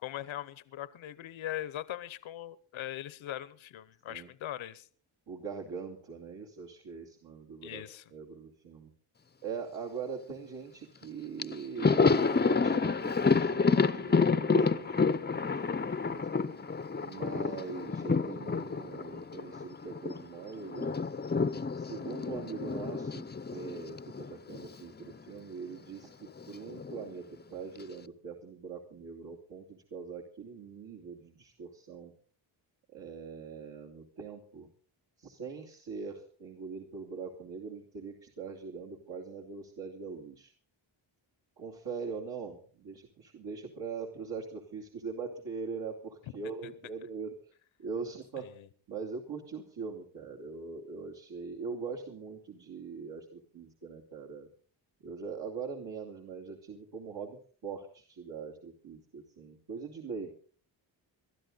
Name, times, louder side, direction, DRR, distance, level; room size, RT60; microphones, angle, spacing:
voice 1, 0.0-4.9 7.6-8.1 48.4-48.7, left 12 dB, 80° left, 16 dB, 0.9 m, -40 dB
voice 2, 5.3-7.8 8.1-8.9 9.4-16.3 17.0-21.0 21.8-32.1 32.9-34.7 35.2-40.5 41.6-47.5 47.8-48.5 48.9-54.5 55.0-60.3, right 5 dB, 65° right, -3 dB, 2.8 m, -42 dB
Thunder, 11.0-11.1 11.4-20.2 20.5-24.8 25.0-25.2 26.4-27.1, left 4 dB, 20° left, 0.7 m, -29 dB
22.0 x 12.5 x 4.0 m, 0.43 s
cardioid pair, 75°, 47 cm